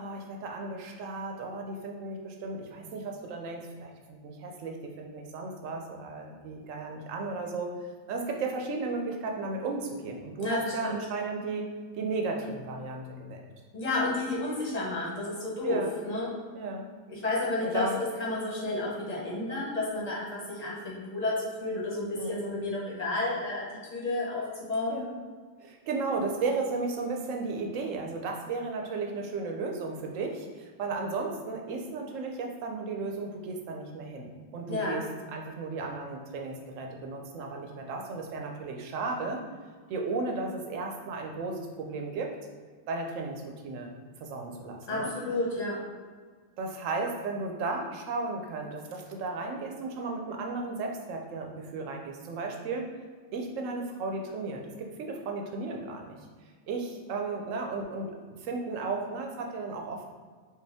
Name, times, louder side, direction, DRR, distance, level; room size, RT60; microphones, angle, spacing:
voice 1, 0.0-7.8 8.1-11.7 11.9-13.4 15.6-15.9 16.5-16.9 17.7-18.0 22.2-22.4 24.9-25.2 25.6-35.0 35.3-39.4 39.9-42.4 42.9-43.9 44.2-45.1 46.6-52.9 53.3-56.2 56.7-58.1 58.4-60.1, right 3 dB, 80° right, 2 dB, 1.0 m, -34 dB
voice 2, 10.4-11.0 13.7-16.3 17.1-17.8 18.2-21.3 21.6-24.4 24.7-25.0 34.7-35.0 44.9-45.8, left 2 dB, 35° left, -5 dB, 1.0 m, -31 dB
4.6 x 2.3 x 3.4 m, 1.5 s
omnidirectional pair, 1.3 m